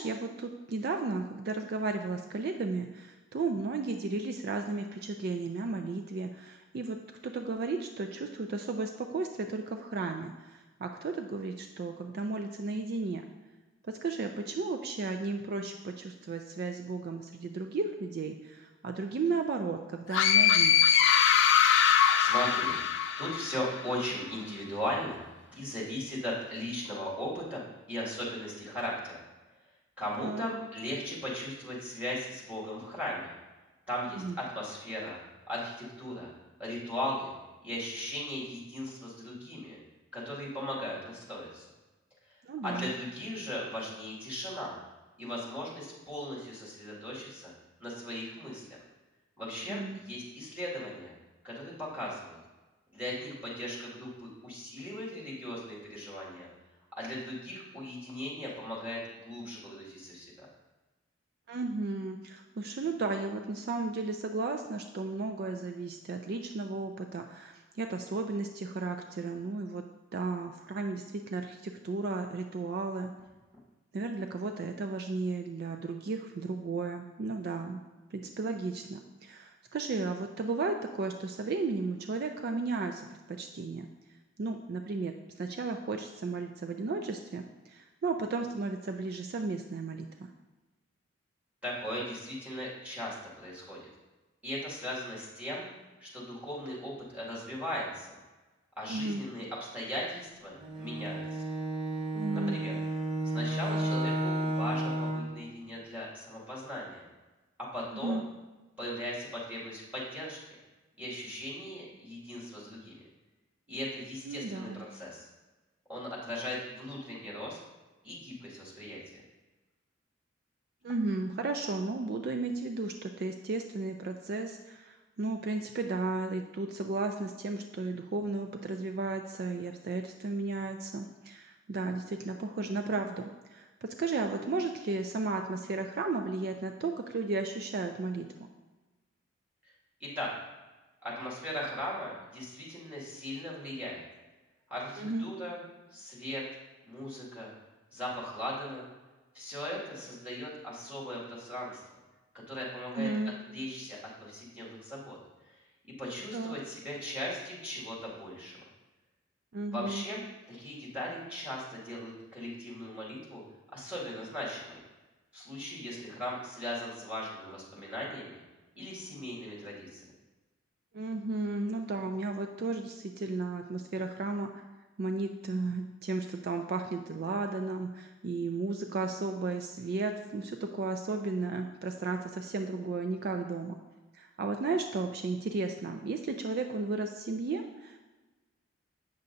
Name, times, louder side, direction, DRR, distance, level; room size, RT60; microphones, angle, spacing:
voice 1, 0.0-7.0 7.2-13.2 13.9-20.8 30.2-30.5 34.1-34.4 42.4-42.9 49.7-50.0 61.5-69.8 70.1-73.1 73.9-77.8 78.1-83.9 84.4-90.3 98.9-99.2 102.1-102.6 107.9-108.2 114.3-114.8 120.8-138.3 145.0-145.2 152.9-153.3 156.3-156.5 159.5-160.0 170.9-174.6 175.0-183.8 184.1-188.0, right 3 dB, 55° right, 5 dB, 0.4 m, -34 dB
sound 1, 20.1-23.8, left 9 dB, 70° left, 0.4 m, -23 dB
voice 2, 22.1-22.8 23.2-25.2 25.5-29.1 30.0-33.3 33.9-35.2 35.5-36.3 36.6-37.3 37.6-39.8 40.1-41.7 42.2-42.4 42.6-44.8 45.2-47.5 47.8-48.7 49.4-51.1 51.4-52.4 52.9-56.5 57.0-60.5 91.6-93.8 94.4-95.7 96.0-98.2 98.8-101.4 102.3-102.8 103.2-107.0 107.7-108.2 108.8-110.4 111.0-113.0 113.7-115.3 115.9-117.6 118.0-119.2 140.0-140.3 141.0-144.0 144.7-145.6 145.9-146.4 146.9-147.5 147.9-148.9 149.3-151.8 152.5-153.1 153.5-155.2 155.4-155.6 156.0-158.6 159.7-163.4 163.7-164.8 165.3-168.4 168.8-170.0, left 1 dB, 10° right, -6 dB, 2.0 m, -38 dB
Bowed string instrument, 100.6-105.4, right 1 dB, 30° right, 0.8 m, -32 dB
8.2 x 6.6 x 2.6 m, 1.2 s
head